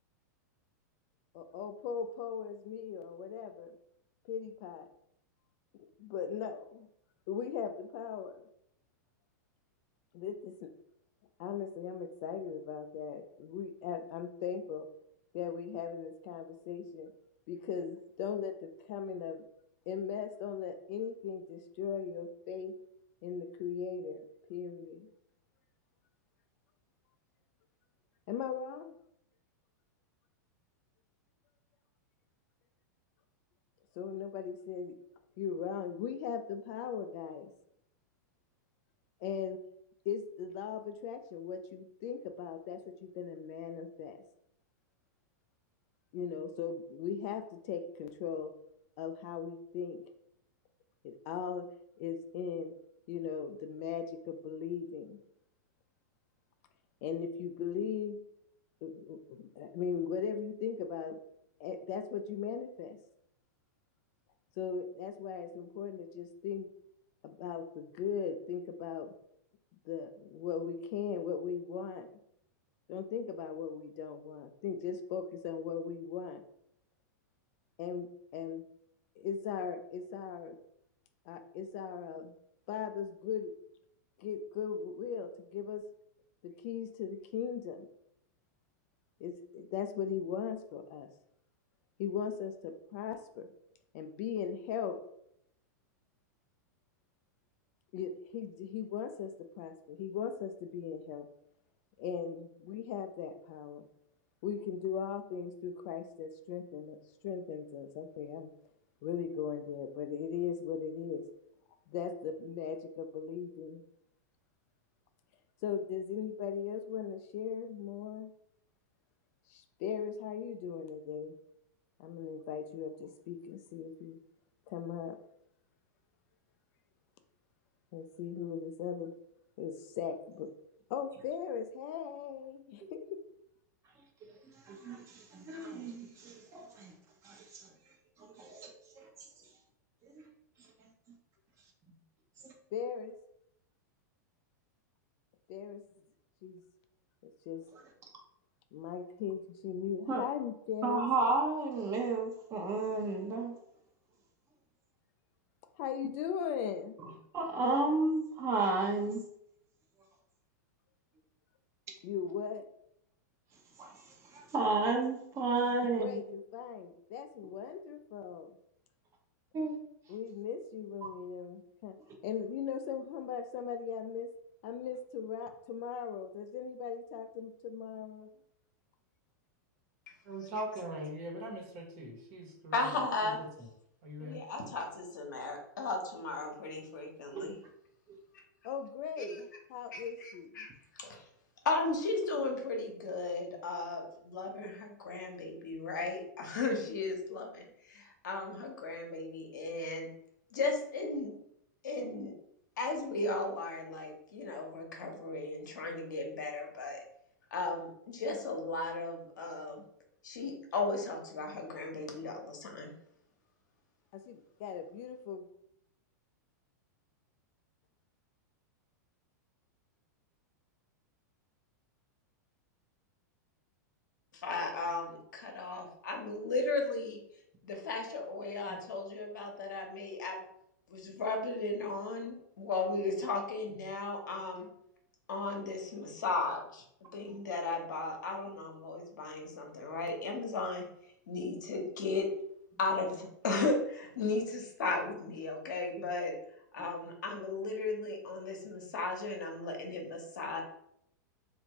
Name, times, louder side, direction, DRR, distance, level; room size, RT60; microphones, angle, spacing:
voice 1, 1.3-3.8 4.2-4.9 5.7-6.9 7.3-8.4 10.1-10.7 11.4-14.9 15.3-17.1 17.5-19.5 19.9-22.8 23.2-25.1 28.3-28.9 34.0-35.0 35.4-37.5 39.2-39.6 40.1-44.2 46.1-48.5 49.0-50.0 51.0-51.7 52.0-52.7 53.1-55.2 57.0-58.2 58.8-61.2 61.6-63.0 64.6-66.7 67.2-69.1 69.8-72.1 72.9-76.4 77.8-78.1 78.3-78.6 79.2-80.6 81.3-82.3 82.7-83.5 84.2-85.8 86.4-87.9 89.2-91.1 92.0-93.5 93.9-95.0 97.9-101.3 102.0-103.9 104.4-107.0 107.2-108.5 109.0-111.3 111.9-113.8 115.6-118.3 119.5-121.3 122.0-124.2 124.7-125.2 127.9-129.1 129.6-130.5 130.9-133.2 142.7-143.1 145.5-145.8 146.4-146.6 147.2-147.6 148.7-151.1 155.8-157.0 162.0-162.7 165.7-168.5 170.1-172.0 172.2-174.3 174.6-178.3 188.6-190.7 214.1-215.5, left 7 dB, 50° left, 8 dB, 0.4 m, -38 dB
voice 2, 134.7-136.9 137.2-137.7 138.4-139.1 142.4-142.5 150.1-150.2 150.8-153.5 157.0-159.2 163.8-163.9 164.3-166.1 169.5-169.8 171.0-171.1 187.3-187.5 189.2-189.3 228.7-228.8, right 3 dB, 30° right, 2 dB, 0.9 m, -32 dB
voice 3, 180.2-183.7 184.0-184.4, right 1 dB, 55° right, 0 dB, 1.2 m, -41 dB
voice 4, 182.7-183.4 184.2-187.6 189.2-189.4 189.9-190.7 191.1-191.2 191.6-200.1 200.5-201.3 201.8-202.3 202.8-207.0 207.5-209.8 210.2-212.9 224.3-227.2 227.6-230.4 230.9-234.7 235.3-236.8 237.1-240.8 241.3-242.3 242.8-246.3 246.7-250.6, left 3 dB, 80° left, 3 dB, 0.8 m, -35 dB
3.4 x 2.6 x 3.0 m, 0.74 s
hypercardioid pair, 120°, 10 cm